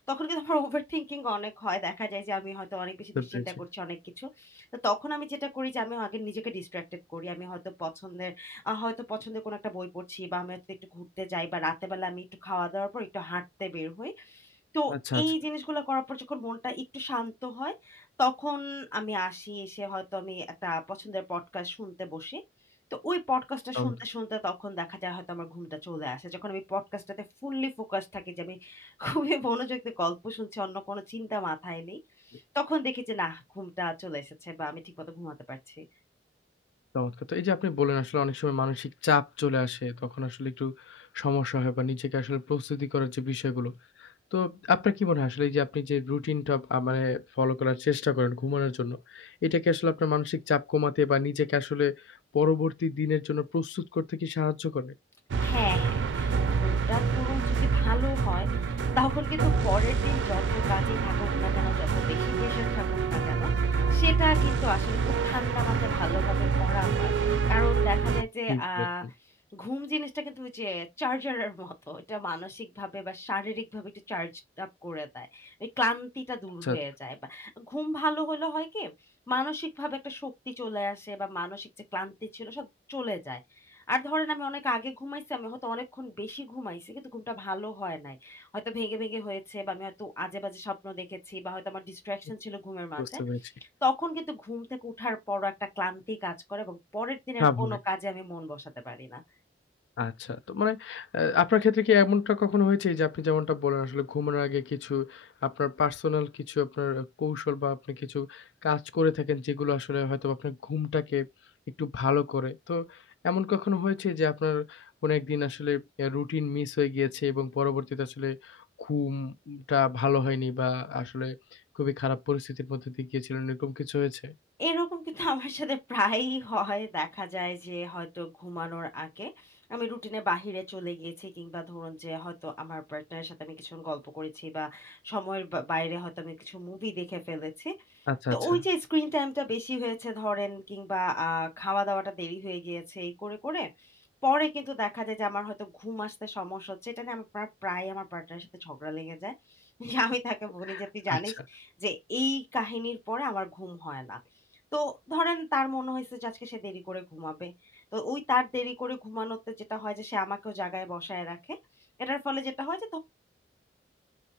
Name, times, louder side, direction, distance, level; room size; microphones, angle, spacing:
voice 1, 0.0-6.8 7.1-10.6 10.9-14.5 14.7-22.4 23.0-27.0 27.4-32.0 32.3-34.8 35.1-35.9 55.4-69.0 69.5-74.3 74.6-78.9 79.3-83.4 83.7-93.2 93.8-99.2 124.6-137.7 138.3-143.7 144.2-149.3 149.8-154.2 154.7-157.5 157.9-161.6 162.0-163.0, left 1 dB, 15° left, 0.7 m, -33 dB
voice 2, 3.2-3.5 14.9-15.2 23.8-23.9 36.9-43.7 44.0-54.9 68.5-68.9 76.6-76.8 93.0-93.4 97.4-97.8 100.0-111.3 111.8-113.0 113.2-121.4 121.8-124.3 138.1-138.4 150.7-150.8 151.1-151.2, left 6 dB, 90° left, 0.3 m, -28 dB
sound 1, 55.3-68.2, right 5 dB, 90° right, 0.4 m, -26 dB
4.3 x 3.2 x 2.7 m
head